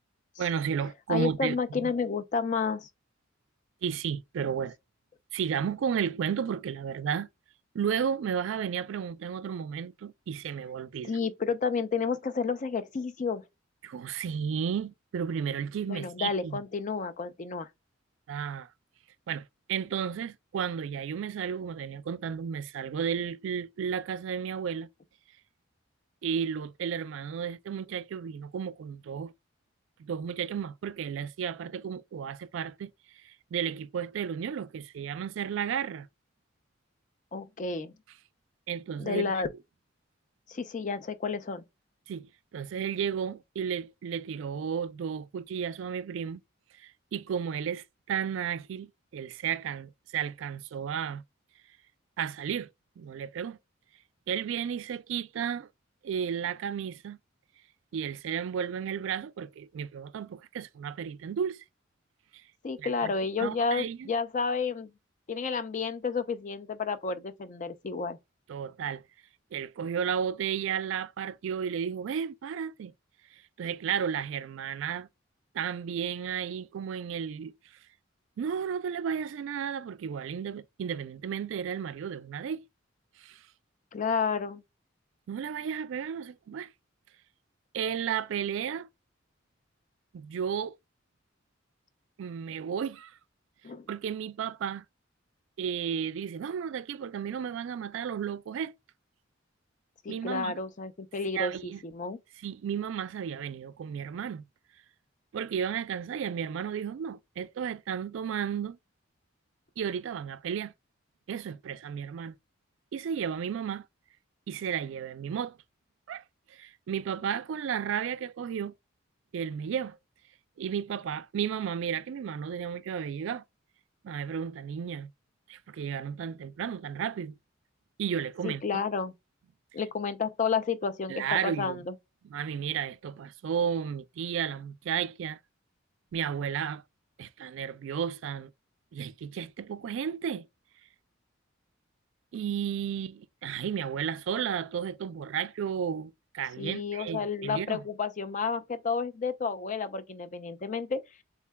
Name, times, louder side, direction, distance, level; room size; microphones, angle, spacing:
voice 1, 0.4-1.9 3.8-4.8 5.3-7.3 7.7-11.1 13.8-16.6 18.3-18.7 19.3-24.9 26.2-29.3 30.0-32.9 33.2-36.1 38.7-39.3 42.1-46.4 46.7-51.2 52.2-52.7 53.0-53.6 54.3-55.7 56.0-57.2 57.9-61.6 62.8-64.1 68.5-69.0 69.5-72.9 73.3-75.1 75.5-77.5 78.4-82.6 83.2-83.4 85.3-86.7 87.7-88.9 90.1-90.8 92.2-93.2 93.9-94.8 95.6-98.7 100.1-100.6 101.3-101.8 102.3-104.4 105.3-108.8 109.8-110.7 111.3-112.3 112.9-113.9 114.5-115.6 116.1-116.2 116.5-118.7 119.3-120.0 120.6-123.4 124.0-125.1 125.5-127.3 128.0-128.8 131.1-131.8 132.2-135.4 136.1-136.8 137.2-138.5 138.9-140.5 142.3-147.8, right 7 dB, 70° right, 0.3 m, -33 dB
voice 2, 1.1-2.9 11.1-13.4 15.9-17.7 37.3-37.9 39.0-39.5 40.5-41.6 62.6-64.9 65.3-68.2 83.9-84.6 93.6-93.9 100.0-102.2 128.4-129.1 129.7-131.9 146.6-151.0, left 5 dB, 40° left, 0.4 m, -31 dB
3.6 x 2.2 x 3.3 m
head